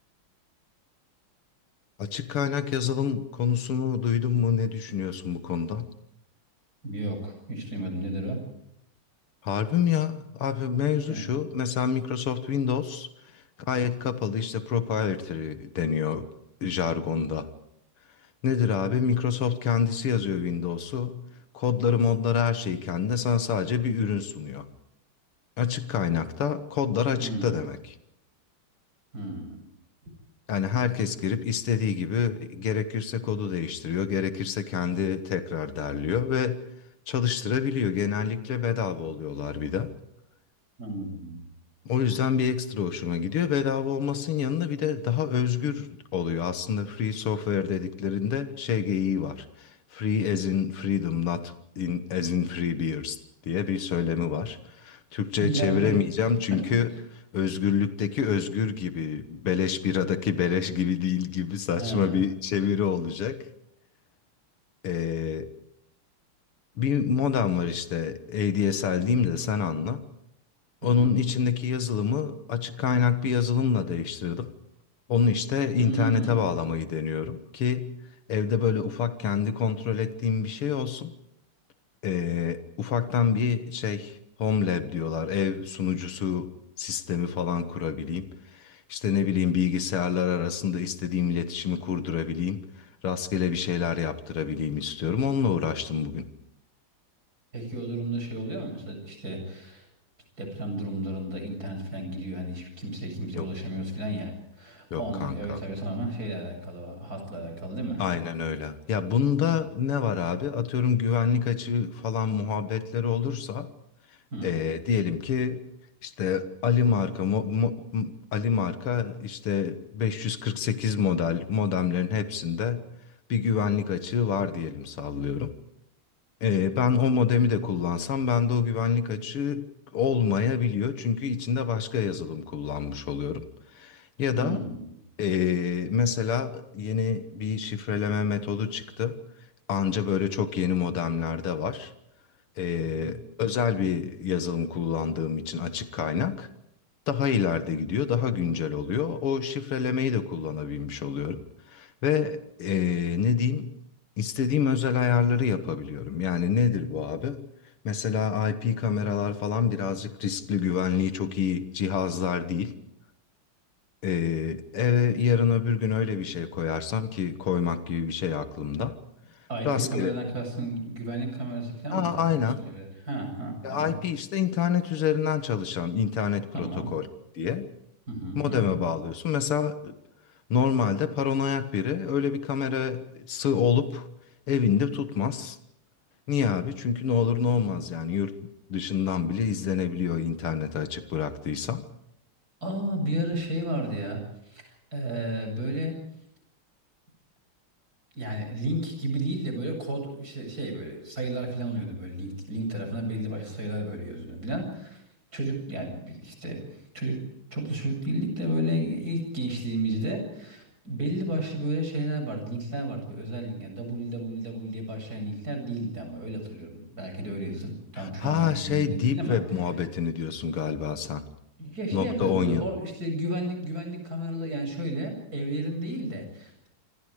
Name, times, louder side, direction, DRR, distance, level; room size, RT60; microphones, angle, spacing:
voice 1, 2.0-5.9 9.4-13.1 13.7-16.3 16.6-17.5 18.4-21.3 21.5-24.7 25.6-27.8 30.5-36.6 37.1-39.9 41.9-53.2 53.5-56.9 57.3-63.5 64.8-65.5 66.8-70.0 70.8-74.5 75.1-78.0 78.3-81.1 82.0-86.5 86.8-88.2 88.5-92.6 93.0-96.3 103.3-103.5 104.9-105.6 108.0-113.7 114.4-115.7 116.0-122.9 123.3-125.5 126.4-133.5 133.8-134.6 135.2-139.2 139.7-141.9 142.6-146.5 147.1-151.4 151.7-153.7 154.2-157.5 157.8-162.8 164.0-169.0 169.7-170.1 171.9-172.6 173.6-177.1 177.3-177.7 178.4-180.0 180.5-184.1 184.5-185.6 186.3-188.4 188.7-191.8 218.0-221.2 221.9-222.6, left 7 dB, 85° left, 10 dB, 2.5 m, -27 dB
voice 2, 6.8-8.4 11.1-11.3 27.2-27.7 29.1-29.6 40.8-41.4 55.4-56.0 56.5-56.7 61.7-62.2 70.8-71.1 75.8-76.5 97.5-99.9 100.4-108.0 109.4-109.6 114.3-114.5 134.3-134.9 142.8-143.1 169.5-174.0 176.5-176.9 178.1-178.8 192.6-194.6 194.9-196.0 198.1-205.0 205.3-207.2 207.5-219.4 221.6-226.7, right 1 dB, 40° right, 4 dB, 8.4 m, -32 dB
27.5 x 26.0 x 5.0 m, 0.77 s
omnidirectional pair, 2.4 m